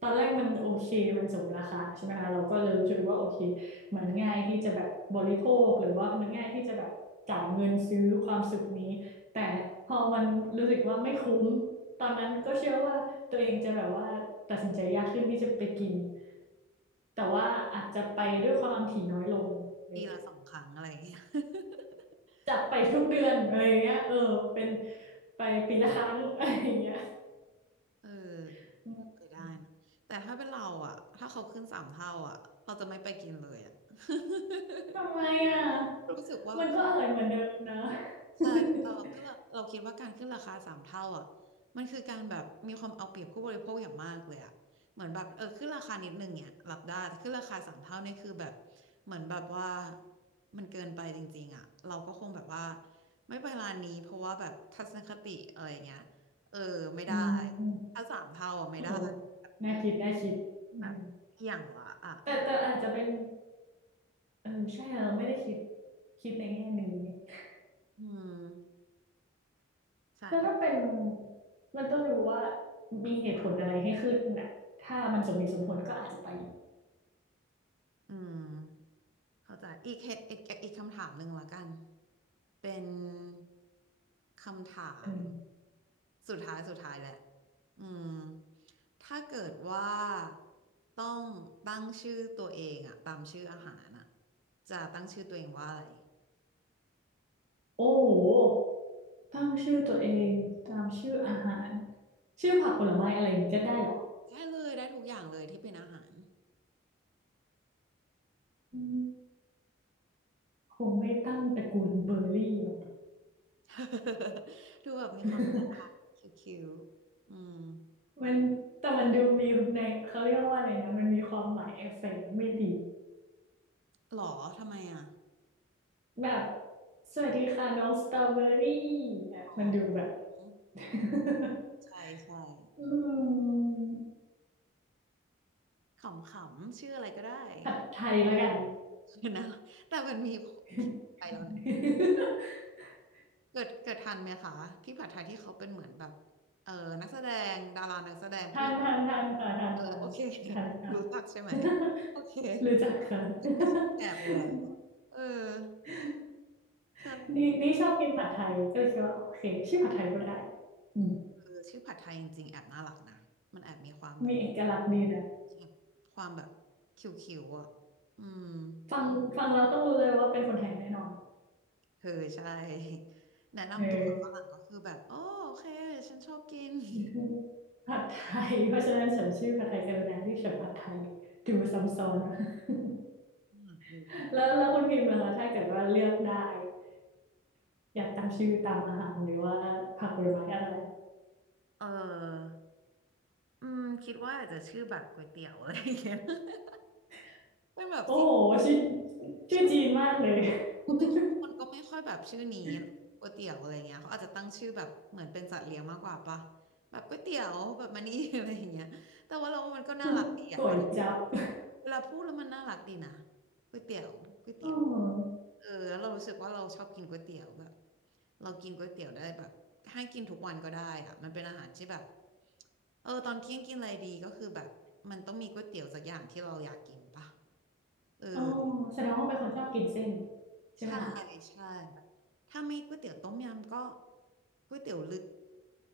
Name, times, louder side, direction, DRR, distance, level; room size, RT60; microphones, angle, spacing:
voice 1, 0.0-6.9 7.3-11.7 12.0-13.0 13.3-16.1 17.2-20.1 22.5-25.1 25.4-27.0 28.5-28.6 28.9-29.0 29.4-29.5 34.9-36.0 36.5-38.1 38.4-38.8 57.1-57.8 58.9-59.1 59.6-60.3 60.8-61.1 62.3-63.3 64.4-65.6 66.2-67.4 70.3-71.3 71.7-72.5 72.9-74.4 74.8-76.5 85.0-85.4 97.8-98.5 99.3-101.8 102.4-104.0 108.7-109.1 110.8-112.9 115.2-115.8 118.2-118.6 118.8-122.8 126.2-126.5 127.1-130.1 130.7-131.5 131.9-132.2 132.8-134.0 137.6-138.7 140.8-140.9 141.3-142.9 148.5-150.1 150.5-150.9 151.5-152.1 152.6-154.6 155.8-156.1 157.0-160.5 160.9-161.2 164.2-165.2 168.9-171.2 173.8-174.2 176.9-177.4 177.9-181.1 181.5-182.9 183.8-186.6 187.9-190.9 197.1-197.3 198.1-198.8 199.2-201.3 202.6-202.7 210.0-210.2 210.6-211.5 214.6-215.3 228.3-230.2 230.8-231.1, equal, 35° right, -4 dB, 1.3 m, -30 dB
voice 2, 19.9-21.9 28.0-28.5 29.0-29.6 30.1-32.4 32.7-35.0 36.3-36.9 38.4-41.3 41.7-44.5 45.0-48.5 49.1-50.0 50.5-52.8 53.3-56.1 56.5-57.5 57.9-59.1 60.7-60.9 61.4-62.2 68.0-68.6 70.2-70.3 78.1-78.7 79.5-81.8 82.6-83.4 84.4-85.2 86.3-87.2 87.8-88.4 89.0-90.3 91.0-94.0 94.7-96.0 104.3-106.3 113.7-115.4 115.8-115.9 116.2-116.8 117.3-117.8 124.1-125.1 129.5-129.8 130.4-130.6 131.9-132.7 136.0-137.7 139.1-140.5 141.2-141.5 143.5-146.1 146.7-148.7 149.8-150.6 150.9-151.7 152.2-152.6 153.5-153.7 154.0-154.7 155.1-155.7 157.0-157.4 161.5-163.2 163.5-164.3 165.6-165.7 166.2-166.5 167.0-167.7 168.2-168.8 172.0-173.0 173.5-177.1 183.5-184.2 191.8-192.5 193.6-196.6 197.8-198.3 199.6-199.7 201.0-201.1 201.6-202.8 203.2-206.4 206.9-210.8 211.8-213.2 213.7-214.7 215.6-217.7 218.4-219.5 219.8-222.0 223.0-224.7 225.0-227.3 228.2-228.5 230.8-231.9 232.5-233.9 234.7-235.2, right 3 dB, 75° right, 9 dB, 0.7 m, -41 dB
9.4 x 4.9 x 4.5 m, 1.2 s
head